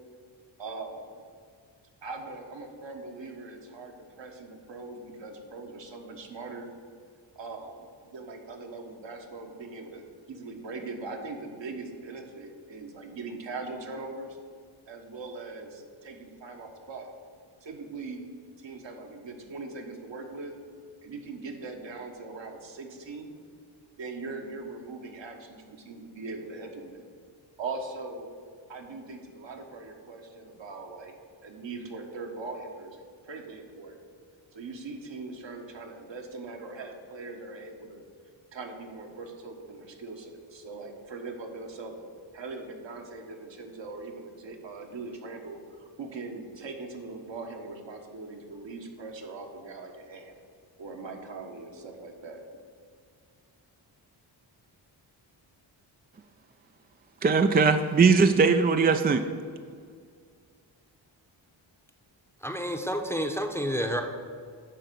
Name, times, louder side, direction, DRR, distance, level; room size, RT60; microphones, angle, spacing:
voice 1, 0.6-1.2 2.0-6.7 7.3-14.4 14.9-17.1 17.6-18.2 18.6-20.5 21.0-23.4 24.0-27.0 27.6-28.3 28.7-31.1 31.4-34.0 34.5-38.0 38.5-42.1 42.3-50.3 50.8-52.4, right 3 dB, 65° right, 2 dB, 1.4 m, -41 dB
voice 2, 57.2-59.2, right 4 dB, 20° right, 7 dB, 0.3 m, -20 dB
voice 3, 62.4-64.0, equal, 5° left, 4 dB, 0.7 m, -29 dB
9.9 x 3.7 x 6.8 m, 2.1 s
cardioid pair, 70°, 47 cm